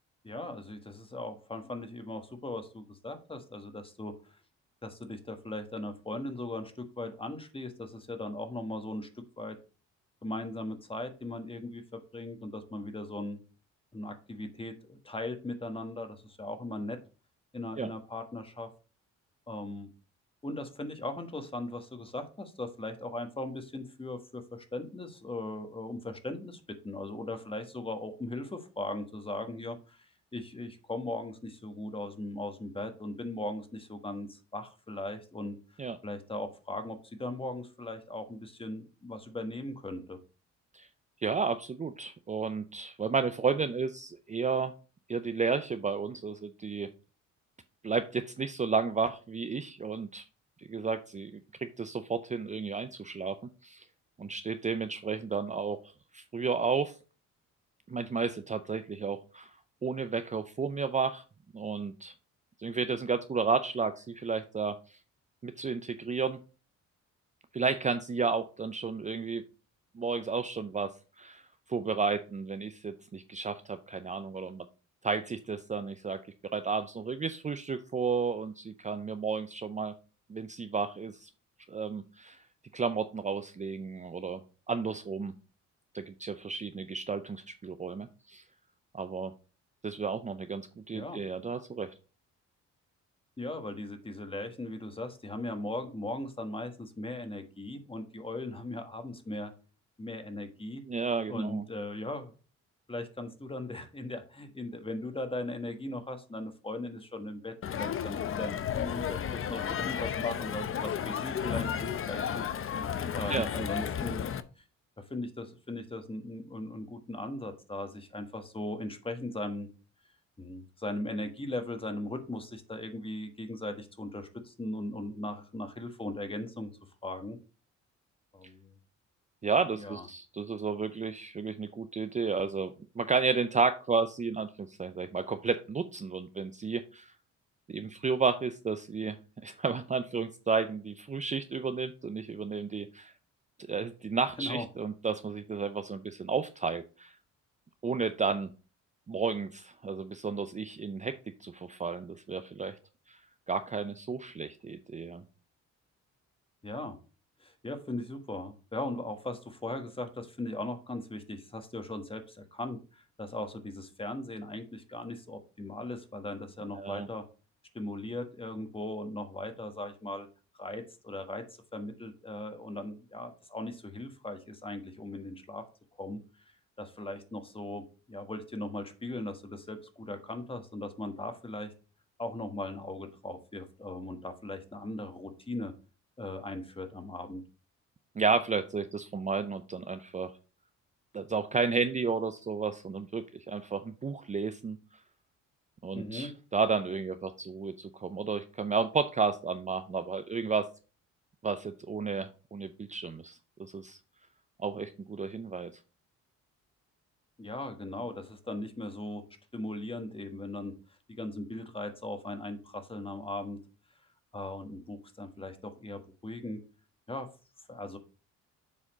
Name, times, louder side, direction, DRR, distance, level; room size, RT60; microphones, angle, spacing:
voice 1, 0.2-4.4 4.8-9.6 10.2-13.4 13.9-17.0 17.5-18.7 19.5-19.9 20.4-40.2 90.9-91.2 93.4-99.5 100.0-100.8 101.3-102.3 102.9-114.3 114.6-114.7 115.0-119.7 120.4-126.7 127.0-127.4 128.3-128.7 129.8-130.1 144.4-144.6 156.6-157.0 157.4-167.2 167.7-170.3 170.5-171.4 171.7-175.6 176.0-181.7 182.2-185.7 186.2-187.4 195.9-196.3 207.4-209.2 209.5-210.7 211.1-213.6 214.3-216.6 217.1-217.3 217.7-218.0, left 1 dB, 20° left, 7 dB, 1.4 m, -39 dB
voice 2, 41.2-44.7 45.1-46.9 47.8-50.2 50.7-53.4 53.6-53.8 54.2-55.8 56.1-56.9 57.9-59.5 59.8-61.2 61.5-62.1 62.6-64.7 65.4-66.4 67.5-69.4 70.0-70.9 71.2-74.6 75.0-76.2 76.5-79.9 80.3-81.3 81.7-82.4 82.7-84.4 84.7-85.3 85.9-88.4 88.9-89.3 89.8-91.9 100.9-101.6 113.3-113.5 129.4-132.7 133.0-137.1 137.7-139.2 139.4-143.1 143.7-147.2 147.8-148.5 149.1-151.1 151.4-152.7 153.1-153.2 153.5-155.2 166.8-167.1 188.2-190.3 191.1-194.8 195.8-200.7 201.4-204.0 204.6-205.7, right 5 dB, 25° right, 10 dB, 0.5 m, -32 dB
Crowd, 107.6-114.4, left 8 dB, 45° left, 0.7 m, -33 dB
7.4 x 4.2 x 5.1 m, 0.34 s
cardioid pair, 90°, 30 cm